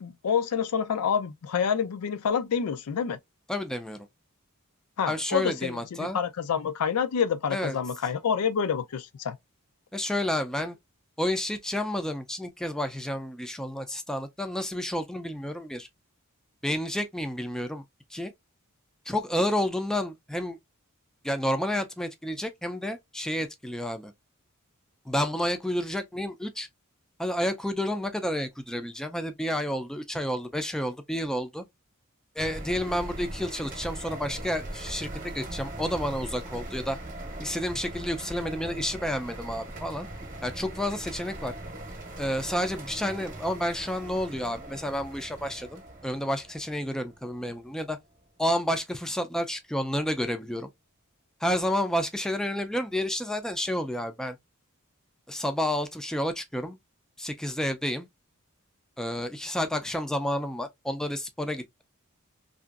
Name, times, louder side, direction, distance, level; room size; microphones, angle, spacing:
voice 1, 0.0-3.2 5.0-9.4, left 7 dB, 85° left, 0.4 m, -28 dB
voice 2, 3.5-4.1 5.1-6.2 7.5-7.8 9.9-10.8 11.2-15.9 16.6-17.8 18.1-18.3 19.1-20.6 21.2-24.1 25.1-26.7 27.2-31.6 32.4-37.0 37.4-40.1 40.4-41.5 42.2-48.0 48.4-50.7 51.4-54.4 55.3-56.8 57.2-58.1 59.0-61.8, equal, 5° left, 0.3 m, -30 dB
sound 1, 32.4-47.8, right 1 dB, 40° right, 0.8 m, -40 dB
2.9 x 2.6 x 2.3 m
head